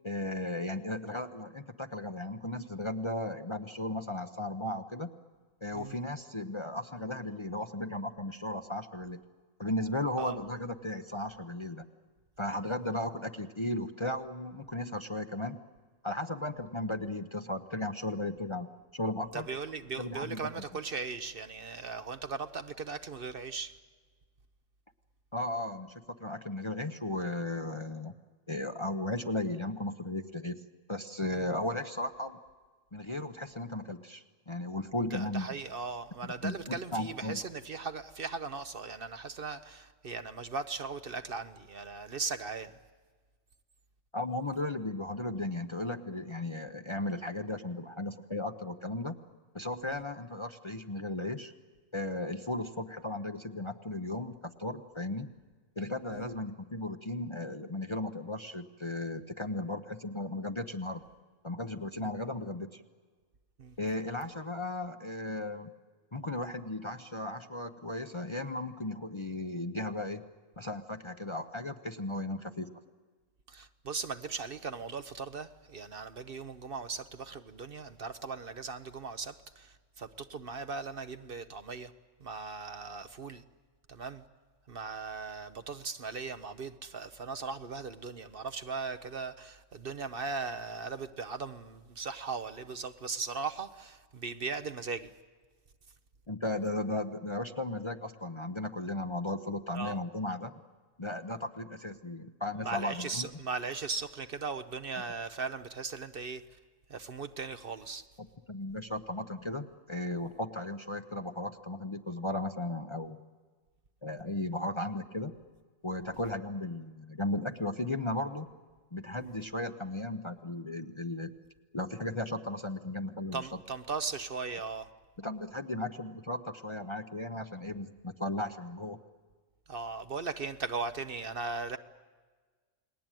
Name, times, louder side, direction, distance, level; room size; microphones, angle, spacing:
voice 1, 0.0-5.1 5.6-9.2 9.6-11.9 12.4-15.6 16.0-19.5 20.0-20.4 25.3-28.1 28.5-30.6 30.9-32.4 32.9-35.5 36.4-37.4 44.1-49.2 49.5-51.5 51.9-55.3 55.8-61.0 61.4-62.8 63.8-65.7 66.1-70.2 70.6-72.7 96.3-100.6 101.0-103.2 108.5-113.2 114.0-115.3 115.8-118.5 118.9-121.3 121.7-123.5 125.2-129.0, left 1 dB, 25° left, 0.8 m, -35 dB
voice 2, 19.3-23.8 31.3-31.6 35.1-42.8 49.9-50.0 56.1-56.3 62.0-62.1 63.6-63.8 73.5-81.9 82.2-83.4 83.9-84.2 84.7-95.1 99.7-100.0 102.6-106.4 106.9-108.0 119.2-119.3 123.3-124.9 129.7-131.8, right 4 dB, 50° right, 1.1 m, -38 dB
29.5 x 20.0 x 9.1 m
omnidirectional pair, 1.3 m